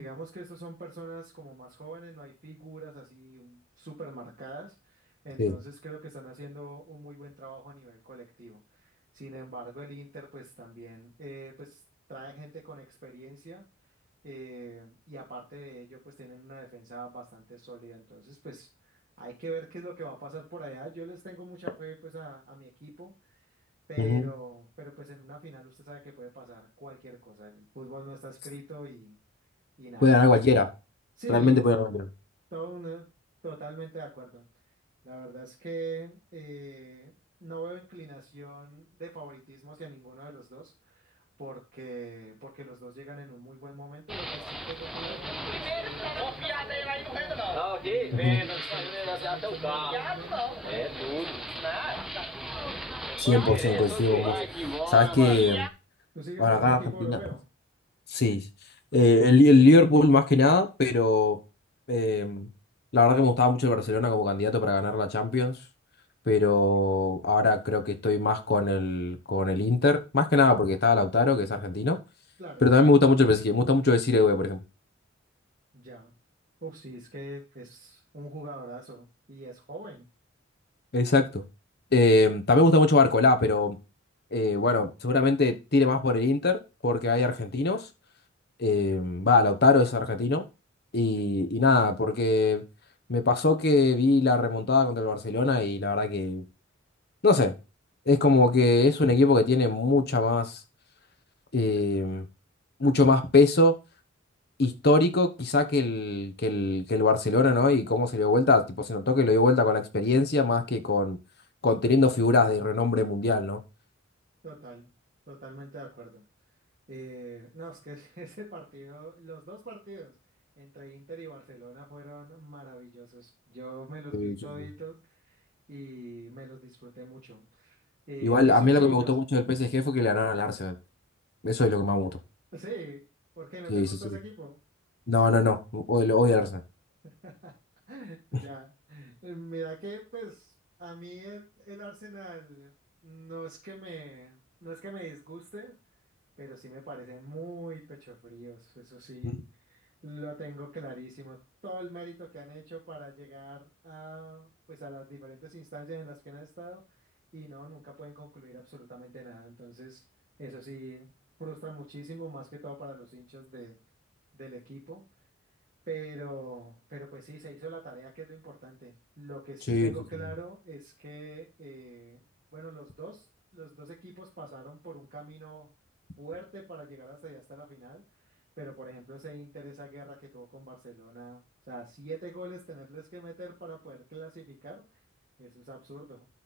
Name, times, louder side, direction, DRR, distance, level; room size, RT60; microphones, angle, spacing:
voice 1, 0.0-11.8 12.1-13.6 14.2-23.4 23.9-29.2 29.8-30.2 31.2-31.6 32.5-33.1 33.4-34.5 35.0-37.1 37.4-47.2 47.8-52.0 56.1-57.5 72.4-72.6 75.7-76.1 76.6-80.1 114.4-114.9 115.3-116.3 116.9-120.1 120.6-127.8 128.1-129.2 132.5-133.0 133.4-134.6 137.0-137.5 137.9-140.5 140.8-142.7 143.0-145.7 146.4-149.4 149.7-151.4 151.6-156.8 157.3-160.0 160.4-161.1 161.4-163.7 164.3-165.0 165.9-172.2 172.5-173.2 173.5-175.7 176.2-178.0 178.6-184.8 185.4-186.3, right 2 dB, 45° right, -3 dB, 1.9 m, -43 dB
voice 2, 30.0-30.7 31.3-32.1 48.1-48.4 53.2-54.4 54.9-55.7 56.4-57.2 58.1-58.4 58.9-61.4 61.9-62.5 62.9-65.6 66.3-72.0 72.6-74.6 80.9-81.4 81.9-83.8 84.3-87.8 88.6-90.4 90.9-92.6 93.1-96.4 97.2-97.5 98.1-100.6 101.5-102.3 102.8-103.7 104.6-111.2 111.6-113.6 124.1-124.4 128.2-130.7 131.4-132.1 133.7-134.2 135.1-136.6 149.2-149.3 169.7-169.9, left 3 dB, 55° left, 8 dB, 1.0 m, -22 dB
sound 1, 44.1-55.7, equal, ahead, 0.6 m, -34 dB
12.5 x 4.2 x 4.1 m, 0.28 s
head